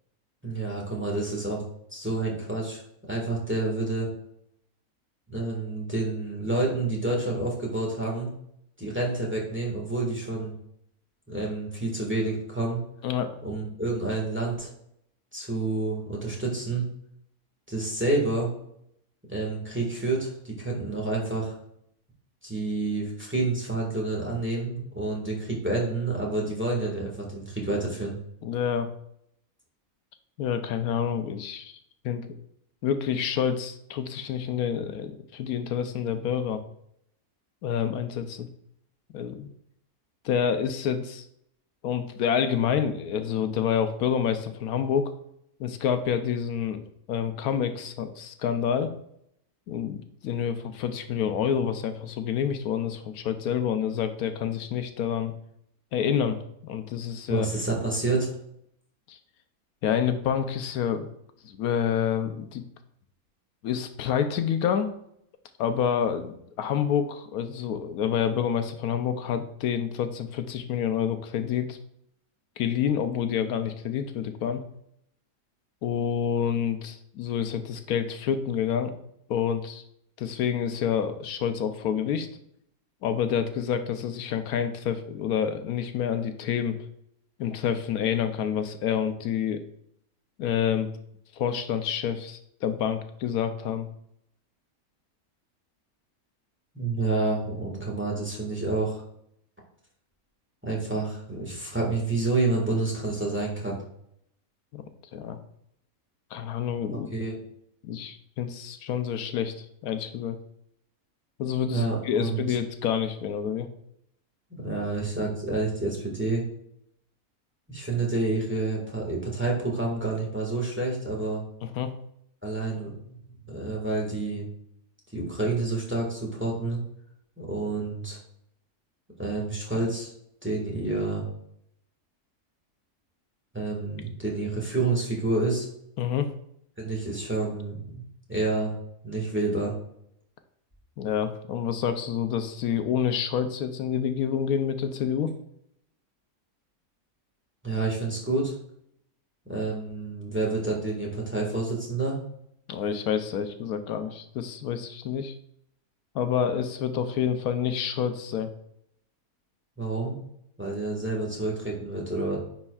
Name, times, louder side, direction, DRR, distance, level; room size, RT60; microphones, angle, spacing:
voice 1, 0.4-1.6 1.9-2.8 3.1-4.1 5.3-8.3 8.8-10.5 11.3-12.8 13.4-14.7 15.3-16.8 17.7-18.5 19.3-21.5 22.4-28.1 57.3-58.3 96.7-99.0 100.6-103.8 107.1-107.4 111.7-112.6 114.5-116.4 117.7-121.4 122.4-122.9 123.5-124.5 125.1-126.8 127.4-128.2 129.2-130.1 130.4-131.2 133.5-135.7 136.8-138.0 138.3-138.7 139.0-139.7 147.6-148.5 149.4-152.2 159.8-160.2 160.6-162.4, right 3 dB, 10° right, -2 dB, 1.5 m, -28 dB
voice 2, 28.4-28.9 30.4-31.8 32.0-32.3 32.8-36.6 37.6-38.5 39.1-39.5 40.2-41.3 41.8-45.1 45.6-48.9 49.7-55.3 55.9-56.4 56.6-57.5 59.1-59.2 59.8-61.1 61.4-62.6 63.6-64.9 65.6-71.8 72.6-74.6 75.8-78.9 79.3-79.8 80.2-82.3 83.0-86.8 87.4-89.6 90.4-90.9 91.3-93.9 104.7-104.8 105.1-105.4 106.3-107.1 107.8-110.4 111.4-113.7 121.6-121.9 136.0-136.3 141.0-145.3 152.7-155.3 156.1-158.5, left 8 dB, 80° left, 8 dB, 1.1 m, -28 dB
9.7 x 4.4 x 2.3 m, 0.72 s
omnidirectional pair, 1.6 m